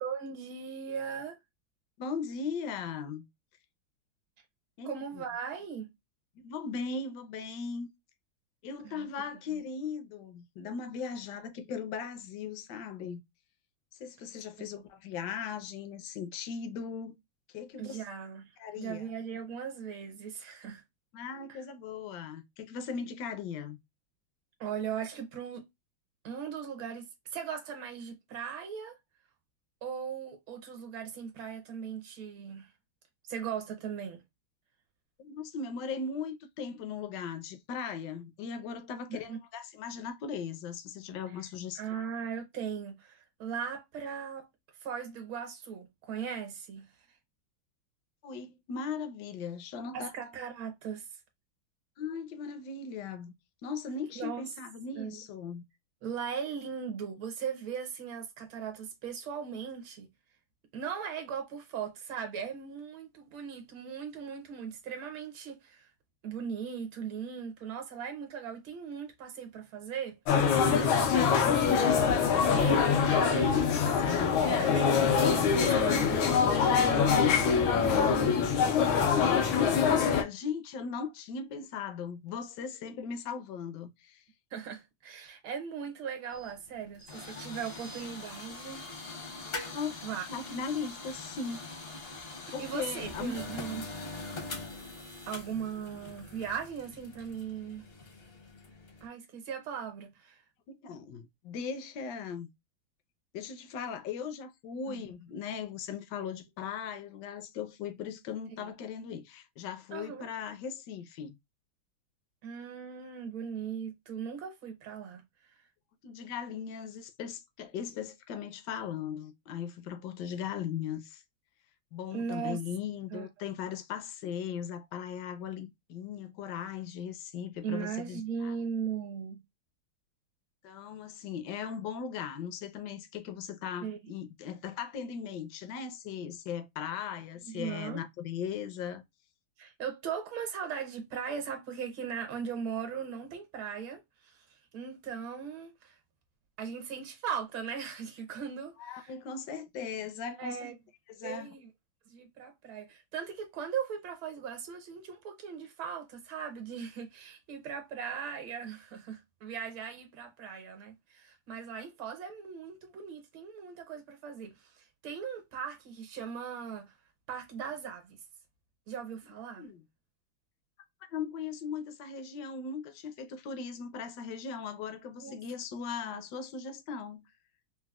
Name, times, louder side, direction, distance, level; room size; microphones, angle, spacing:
voice 1, 0.0-1.4 4.9-5.9 8.8-9.1 9.5-9.6 14.6-14.7 17.8-20.8 21.5-21.6 24.6-25.7 26.2-29.0 29.8-32.7 33.3-34.2 39.3-39.4 41.3-41.4 41.7-44.5 44.8-46.9 49.9-51.2 54.1-54.4 55.0-55.2 56.0-60.1 60.7-65.9 66.2-70.2 70.7-72.1 72.4-78.3 84.5-88.8 89.2-89.6 90.0-90.3 92.6-94.1 95.3-97.9 99.0-100.4 104.9-105.0 106.3-106.4 108.6-108.7 109.9-110.3 112.4-115.5 122.1-122.6 123.1-123.3 127.6-129.4 133.8-134.0 137.5-138.0 139.6-146.0 146.6-149.1 150.4-150.7 151.2-151.7 152.1-167.0 167.3-168.2 168.9-169.7 175.2-175.4 176.0-176.2, right 7 dB, 80° right, 1.6 m, -39 dB
voice 2, 2.0-3.2 4.8-5.2 6.4-7.9 8.6-13.2 13.9-17.2 17.5-18.0 18.6-19.0 21.1-23.8 35.2-42.0 48.2-50.1 52.0-53.3 53.6-55.6 79.2-84.2 89.5-89.9 90.3-91.7 92.5-93.4 100.7-102.5 103.3-111.3 116.0-121.2 121.9-128.5 130.6-139.0 148.8-150.7 151.1-151.5 169.6-169.8 171.1-177.2, left 6 dB, 70° left, 1.1 m, -38 dB
sound 1, 70.3-80.2, left 6 dB, 90° left, 1.5 m, -24 dB
sound 2, 86.3-99.1, left 3 dB, 50° left, 0.7 m, -43 dB
4.0 x 2.0 x 2.3 m
omnidirectional pair, 2.2 m